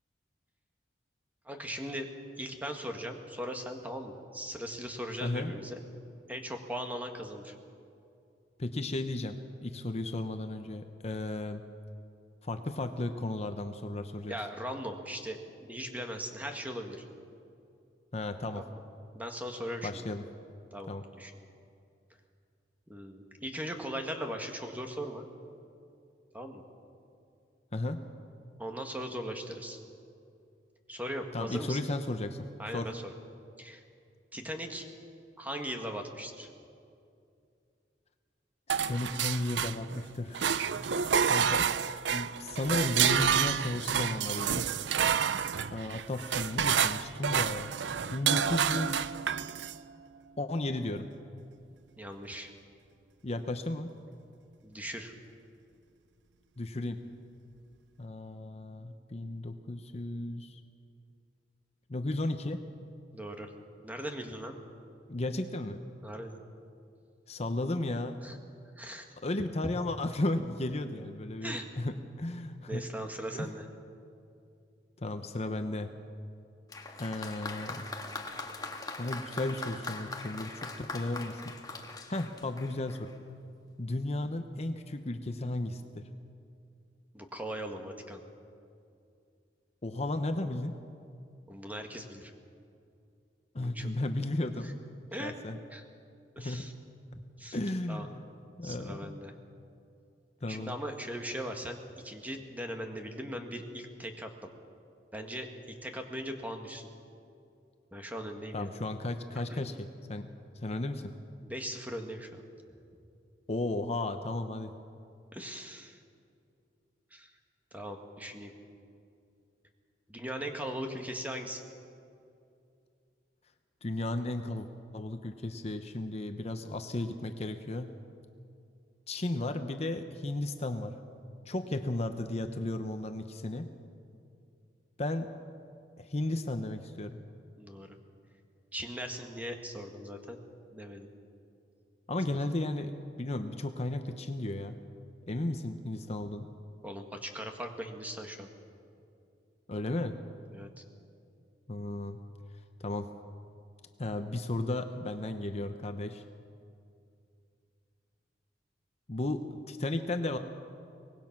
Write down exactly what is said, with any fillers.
Kanka şimdi ilk ben soracağım. Sonra sen, tamam mı? Sırasıyla Hı soracağız hı. birbirimize. En çok puan alan kazanır. Peki şey diyeceğim. İlk soruyu sormadan önce. Ee, farklı farklı konulardan mı sorular Ya soracaksın? random işte, hiç bilemezsin. Her şey olabilir. Ha, tamam. Tamam mı? Ben sana soruyorum şimdi. Başlayalım. Tamam, Tamam. düşün. Hmm. İlk önce kolaylarla başla. Çok zor sorma. Tamam mı? Hı hı. Ondan sonra zorlaştırırız. Soruyorum. Tamam, Hazır ilk soruyu mısın? sen soracaksın. Aynen, Sor. ben sor. Titanic hangi yılda batmıştır? Titanic hangi yılda batmıştır? Kanka, sanırım Birinci Dünya Savaşı zamanlarıydı. Aa, hatta filmini de izlemiştim de. bin dokuz yüz on yedi diyorum. Yanlış. Yaklaştı mı? Düşür. Düşüreyim. Aa, bin dokuz yüz... bin dokuz yüz on iki. Doğru. Nereden bildin lan? Gerçekten mi? Harbiden. Salladım ya. Öyle bir tarih ama aklıma geliyordu yani böyle bir. Neyse, tamam, sıra sende. Tamam, sıra bende. Ee, Sana güzel bir soru sormak istiyorum. Böyle çok da kolay olmasın. Heh, bak bu güzel soru. Dünyanın en küçük ülkesi hangisidir? Bu kolay olan Vatikan. Oha lan, nereden bildin? Bunu herkes bilir. Bu çok... Ben bilmiyordum şahsen. Tamam. Sıra Ee, bende. Şimdi Tamam. ama şöyle bir şey var. Sen ikinci denemende bildin. Ben bir ilk tek attım. Bence ilk tek atmayınca puan düşsün. Ben şu an öndeyim ya. Tamam, şu an kaç kaç kaç ki? Sen sen önde misin? beş sıfır öndeyim şu an. Oha, tamam hadi. Tamam, düşüneyim. Dünyanın en kalabalık ülkesi hangisi? Dünyanın en kalabalık ülkesi. Şimdi biraz Asya'ya gitmek gerekiyor. Çin var, bir de Hindistan var. Çok yakınlardı diye hatırlıyorum onların ikisini. Ben Hindistan demek istiyorum. Doğru. Çin dersin diye sordum zaten. Demedim. Ama genelde yani bilmiyorum, birçok kaynakta Çin diyor ya. Emin misin Hindistan olduğunu? Oğlum, açık ara farkla Hindistan şu an. Öyle mi? Evet. Hmm, tamam. Ee, bir soru da benden geliyor kardeş. Bu Titanic'ten de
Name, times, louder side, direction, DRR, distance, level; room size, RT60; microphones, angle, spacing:
voice 1, 1.4-2.1 2.4-5.7 6.3-7.6 14.3-17.0 18.5-18.7 19.1-20.0 20.7-20.9 21.2-21.3 22.9-25.3 26.3-26.6 28.6-29.8 30.9-31.8 32.6-33.1 33.6-33.8 34.3-34.8 35.4-36.5 52.0-52.5 54.6-55.1 63.1-63.5 63.8-64.5 66.0-66.4 68.2-68.3 68.8-69.0 71.4-71.7 72.7-73.6 87.1-88.2 91.5-92.3 93.6-93.9 94.6-94.7 95.1-95.3 95.7-95.8 96.3-96.7 97.1-97.6 97.9-98.1 98.6-99.3 100.5-104.3 105.1-106.9 107.9-108.7 109.3-109.6 111.4-112.4 115.3-116.0 117.1-117.3 117.7-118.5 120.1-121.6 137.6-138.0 138.7-140.4 140.7-141.1 146.8-148.5 150.5-150.8, equal, 10° right, 4 dB, 1.7 m, -39 dB
voice 2, 5.2-5.5 8.6-11.6 12.4-14.3 18.1-18.7 19.8-20.2 20.9-21.0 27.7-28.0 31.3-32.9 38.7-40.7 41.2-41.6 42.1-44.7 45.7-47.7 48.1-49.2 50.4-51.1 53.2-53.9 56.6-57.0 58.0-60.6 61.9-62.6 65.1-65.8 67.3-68.2 69.2-72.8 73.3-73.5 75.0-75.9 77.0-77.9 79.0-81.5 82.1-83.1 83.8-86.0 89.8-90.7 93.5-94.7 95.2-95.6 96.4-96.7 97.5-98.2 98.6-99.2 100.4-100.8 108.5-110.3 110.5-111.1 113.5-114.7 123.8-124.7 124.9-127.9 129.1-130.9 131.5-133.7 135.0-135.3 136.0-137.2 142.1-144.8 145.3-146.5 149.7-150.1 151.7-152.2 152.8-153.1 154.0-156.2 159.1-160.4, left 2 dB, 35° left, 7 dB, 0.8 m, -34 dB
sound 1, 38.7-40.0 40.3-49.8, right 8 dB, 80° right, 0.6 m, -29 dB
Applause, 76.7-83.2 84.1-84.2, left 3 dB, 20° left, 1.6 m, -41 dB
24.0 x 19.5 x 6.0 m, 2.5 s
head